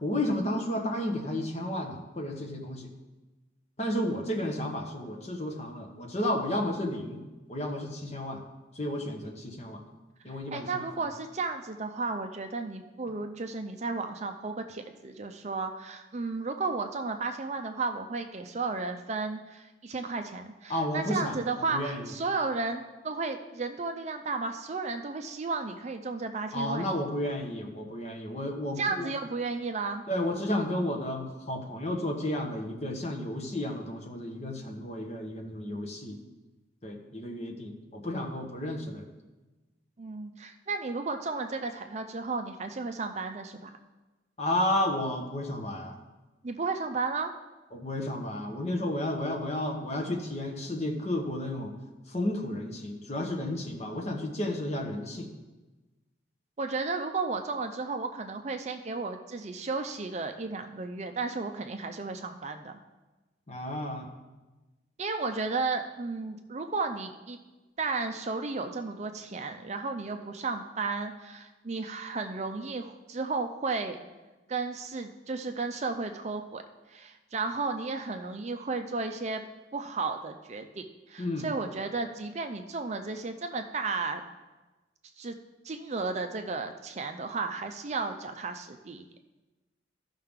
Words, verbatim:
我为什么当初要答应给他一千万呢？或者这些东西。但是我这个人想法是我知足常乐，我知道我要么是零，我要么是七千万，所以我选择七千万。哎，那如果是这样子的话，我觉得你不如就是你在网上 po 个帖子，就说，嗯，如果我中了八千万的话，我会给所有人分一千块钱。啊，那这样子的话，所有人都会人多力量大嘛，所有人都会希望你可以中这八千万。哦，那我不愿意，我不愿意，我我这样子又不愿意啦。对，我只想跟我的好朋友做这样的一个像游戏一样的东西，或者一个承诺，一个一个那种游戏，对，一个约定，我不想跟我不认识的人。嗯，那你如果中了这个彩票之后，你还是会上班的是吧？啊，我不会上班啊。你不会上班了？我不会上班啊。我跟你说，我要我要我要我要去体验世界各国的那种风土人情，主要是人情吧。我想去见识一下人性。我觉得如果我中了之后，我可能会先给我自己休息个一两个月，但是我肯定还是会上班的。啊，因为我觉得，嗯，如果你一旦手里有这么多钱，然后你又不上班，你很容易之后会跟世，就是跟社会脱轨，然后你也很容易会做一些不好的决定。所以嗯。我觉得，即便你中了这些这么大是金额的这个钱的话，还是要脚踏实地一点。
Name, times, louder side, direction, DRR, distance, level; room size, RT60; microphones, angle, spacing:
voice 1, 0.0-2.9 3.8-7.2 7.5-8.4 8.7-9.8 10.2-10.9 20.7-22.0 26.5-29.1 30.1-36.2 36.8-39.0 44.4-45.9 47.7-51.7 52.1-55.3 63.5-64.1 81.2-81.5, left 1 dB, 35° left, 2 dB, 1.2 m, -32 dB
voice 2, 10.5-27.0 28.8-30.0 40.0-43.7 46.4-47.3 56.6-62.8 65.0-67.4 67.8-74.0 74.5-76.6 76.9-79.4 79.7-84.2 85.2-85.3 85.6-89.1, right 3 dB, 35° right, 6 dB, 0.5 m, -33 dB
14.5 x 5.6 x 3.6 m, 1.1 s
head